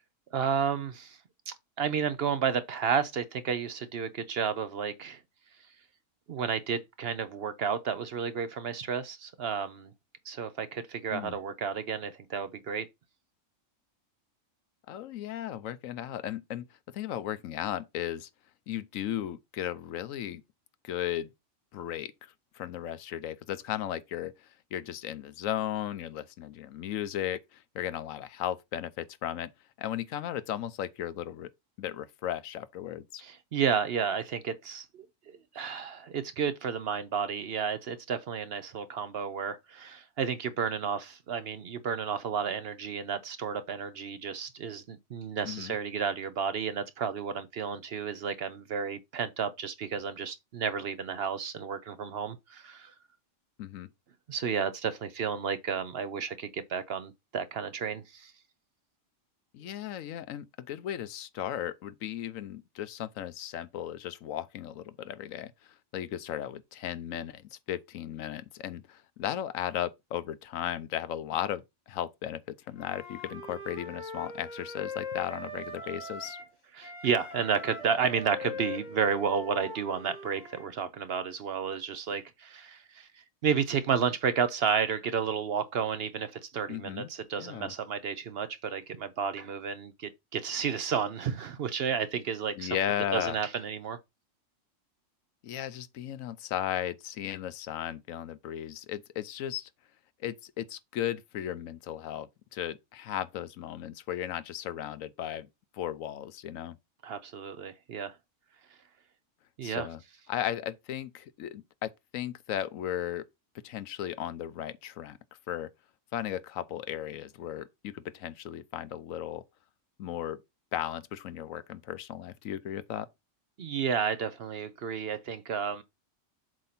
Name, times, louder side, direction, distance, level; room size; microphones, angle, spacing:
voice 1, 0.3-1.2 1.5-5.2 6.3-9.9 10.3-12.8 33.2-34.9 35.3-52.9 54.3-58.3 75.8-75.9 76.7-83.1 83.4-92.8 93.1-94.0 107.0-108.1 109.6-109.9 123.6-125.8, right 6 dB, 55° right, 0.8 m, -32 dB
voice 2, 14.9-16.7 16.9-18.3 18.7-20.4 20.8-21.3 21.7-29.5 29.8-31.5 31.8-33.2 45.4-45.8 53.6-53.9 59.5-76.4 86.7-87.1 87.4-87.7 92.6-93.4 95.4-99.7 100.2-105.5 105.7-106.8 109.6-110.0 110.3-113.3 113.6-115.2 115.5-115.7 116.1-119.4 120.0-120.4 120.7-123.1, left 11 dB, 80° left, 1.0 m, -36 dB
Wind instrument woodwind instrument, 72.7-76.5 76.8-80.7, left 2 dB, 65° left, 1.9 m, -41 dB
7.6 x 2.7 x 5.7 m
omnidirectional pair, 1.4 m